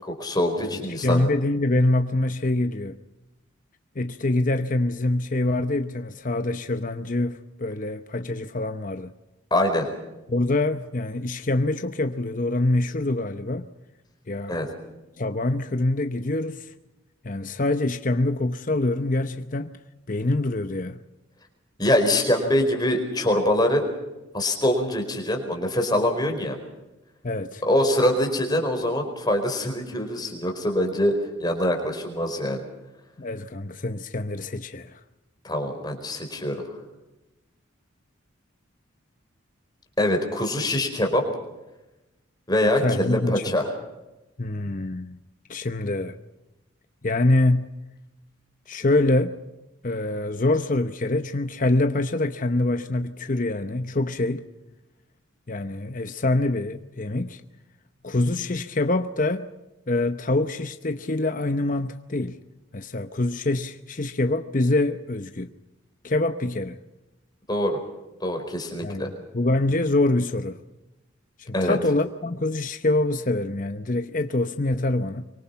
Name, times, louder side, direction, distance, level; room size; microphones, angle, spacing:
voice 1, 0.0-1.3 9.5-9.9 14.5-14.7 21.8-23.8 24.3-26.6 27.7-31.1 31.4-32.6 35.4-36.6 40.0-41.3 42.5-43.7 67.5-67.8 68.2-69.1 71.5-71.8, left 1 dB, 20° left, 4.5 m, -24 dB
voice 2, 0.6-3.0 3.9-9.1 10.3-13.7 14.3-14.6 15.2-16.7 17.2-19.7 20.1-21.0 27.2-27.6 33.2-35.0 42.8-43.4 44.4-45.2 45.5-46.2 47.0-47.7 48.7-49.3 49.8-54.4 55.5-57.4 58.0-59.5 59.9-62.4 62.7-65.5 66.0-66.8 68.8-70.6 71.4-75.2, left 2 dB, 40° left, 0.8 m, -25 dB
25.5 x 24.0 x 5.8 m
head